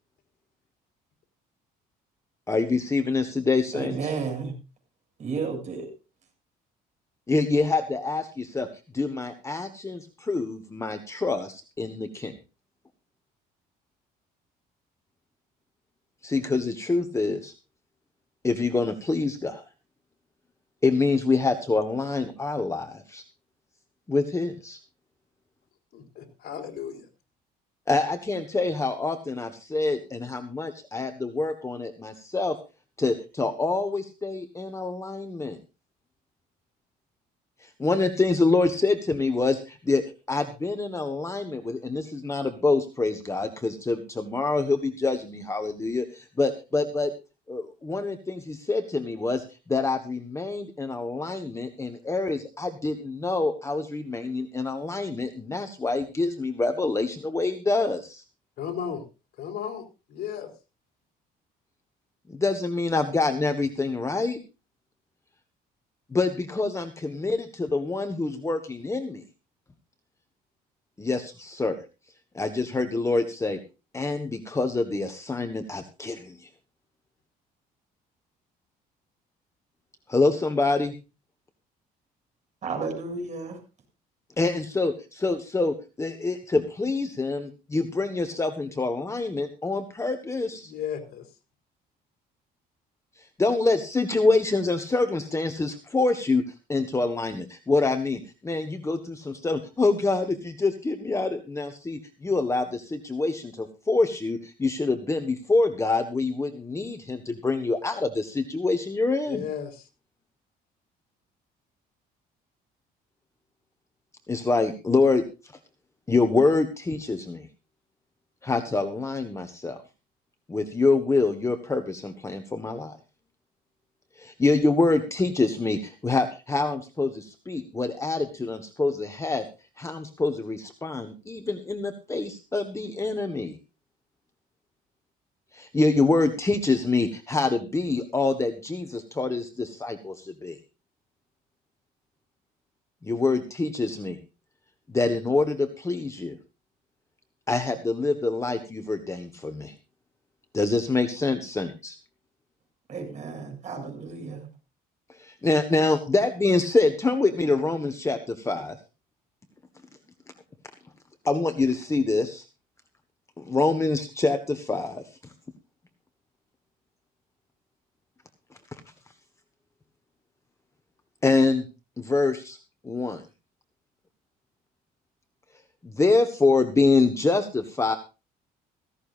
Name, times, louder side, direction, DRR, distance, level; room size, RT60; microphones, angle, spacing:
voice 1, 2.5-4.1 7.3-8.7 8.9-12.3 16.2-17.5 18.4-19.6 20.8-23.2 24.1-24.8 27.9-32.6 33.0-35.6 37.6-47.1 47.5-58.2 62.3-64.4 66.1-69.2 71.0-71.8 72.3-73.6 73.9-76.5 80.1-80.9 84.4-90.7 93.2-96.4 96.7-109.5 114.3-115.5 116.1-117.5 118.4-119.8 120.5-123.0 124.2-129.4 129.8-133.6 135.5-140.6 143.0-144.2 144.9-146.4 147.5-149.7 150.5-152.0 155.1-158.8 161.2-162.4 163.4-165.2 168.7-168.8 171.2-171.6 172.0-172.6 172.8-173.2 175.8-177.9, left 3 dB, 15° left, 7 dB, 1.4 m, -26 dB
voice 2, 3.7-4.6 5.2-5.9 82.6-83.6 152.9-154.5, right 4 dB, 45° right, 4 dB, 7.5 m, -32 dB
voice 3, 25.9-27.1 58.6-59.0 59.4-59.8 60.1-60.5 90.6-91.2 109.3-109.9, left 8 dB, 65° left, 4 dB, 3.7 m, -34 dB
17.0 x 16.0 x 2.6 m, 0.30 s
cardioid pair, 110°, 17 cm